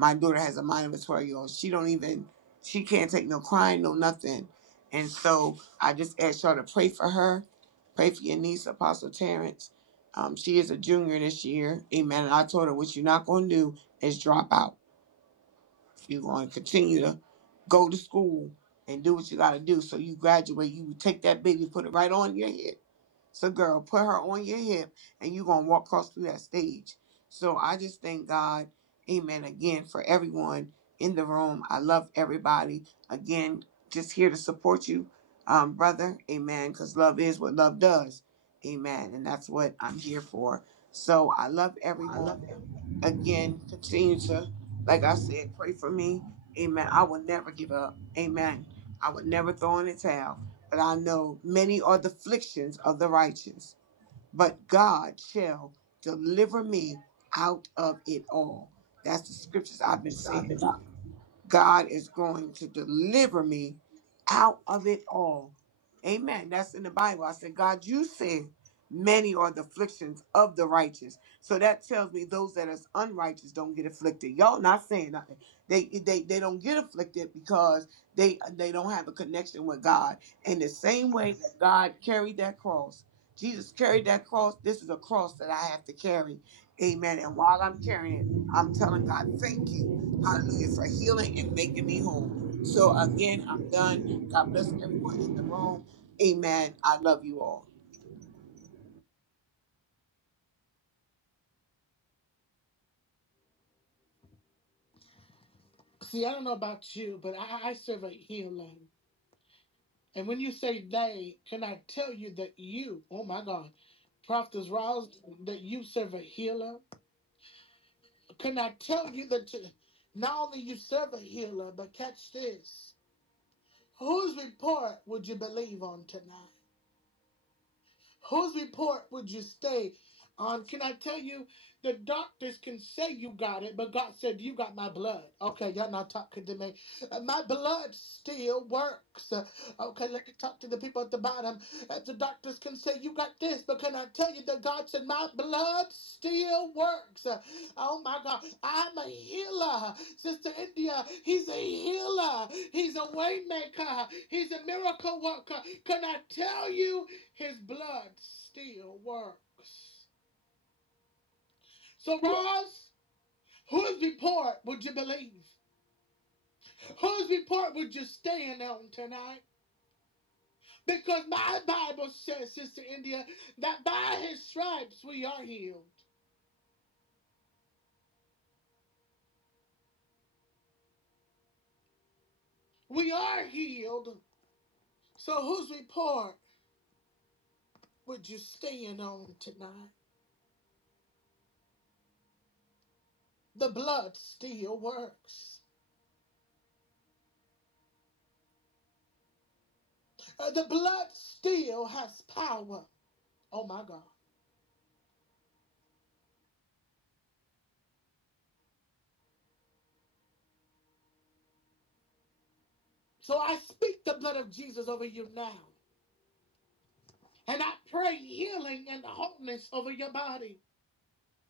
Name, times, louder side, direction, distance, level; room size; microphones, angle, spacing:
voice 1, 0.0-2.3 2.6-4.5 4.9-7.4 8.0-9.5 10.1-13.7 14.0-14.7 16.1-17.2 17.7-18.5 18.9-22.7 23.3-26.8 27.3-28.7 29.1-30.7 31.0-32.8 33.1-33.6 33.9-35.1 35.5-38.2 38.6-40.6 40.9-42.4 43.0-43.6 43.8-44.5 44.9-46.2 46.6-48.6 49.0-50.4 50.7-53.7 54.3-55.7 56.0-57.0 57.3-58.7 59.0-60.8 61.5-63.7 64.3-65.5 66.0-68.5 68.9-71.1 71.4-75.2 75.7-77.8 78.2-80.2 80.4-81.3 81.6-82.9 83.4-86.4 86.8-88.2 88.5-89.5 90.2-92.3 92.7-93.4 93.7-94.0 94.3-94.6 95.5-95.8 96.2-97.6, right 9 dB, 45° right, 0.5 m, -27 dB
voice 2, 42.0-45.3 45.6-47.1 47.7-49.5 50.4-50.5 54.1-54.2 60.1-60.7 61.0-61.1 86.9-87.0 87.3-87.4 87.7-96.2 97.7-99.0, right 8 dB, 85° right, 0.8 m, -34 dB
voice 3, 106.0-108.9 110.1-113.7 114.2-116.8 117.4-117.7 118.4-119.7 120.1-122.9 124.0-126.5 128.2-160.0 161.7-162.9 163.5-165.4 166.6-169.4 170.6-175.8 182.9-184.2 185.2-186.3 188.1-189.9 193.6-195.6 200.2-202.8 203.5-204.0 213.2-215.7 217.5-220.6, equal, 15° left, 0.4 m, -35 dB
3.5 x 2.9 x 2.9 m
wide cardioid pair, 110°, 46 cm